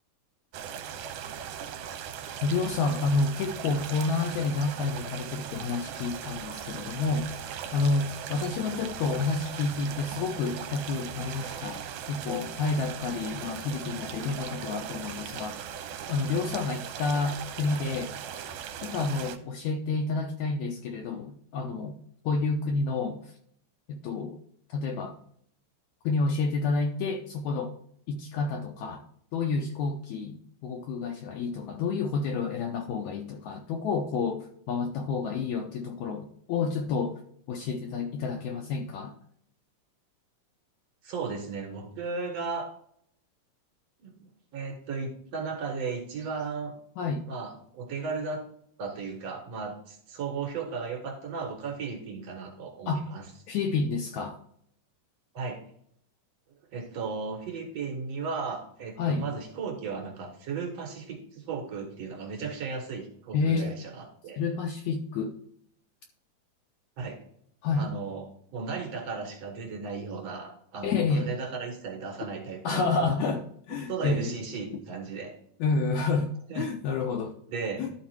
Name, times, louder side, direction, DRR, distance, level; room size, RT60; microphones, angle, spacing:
sound 1, 0.5-19.4, right 8 dB, 80° right, 2.2 m, -39 dB
voice 1, 2.4-15.6 16.1-18.1 18.8-22.0 22.3-23.3 23.9-24.4 24.7-25.2 26.0-27.7 28.1-29.0 29.3-37.2 37.5-39.1 47.0-47.2 52.9-53.0 53.5-54.4 59.0-59.2 63.3-63.7 64.4-65.3 67.6-67.9 70.8-71.3 72.6-74.3 75.6-77.3 77.8-77.9, left 4 dB, 75° left, 4 dB, 1.7 m, -29 dB
voice 2, 41.0-42.7 44.0-44.1 44.5-46.7 47.3-48.4 48.8-53.3 55.3-55.6 56.7-64.4 67.0-67.2 67.8-68.2 68.5-73.4 73.7-75.3 76.5-76.7 77.5-77.8, right 5 dB, 55° right, 1 dB, 2.4 m, -35 dB
11.5 x 4.1 x 4.6 m, 0.67 s
omnidirectional pair, 3.9 m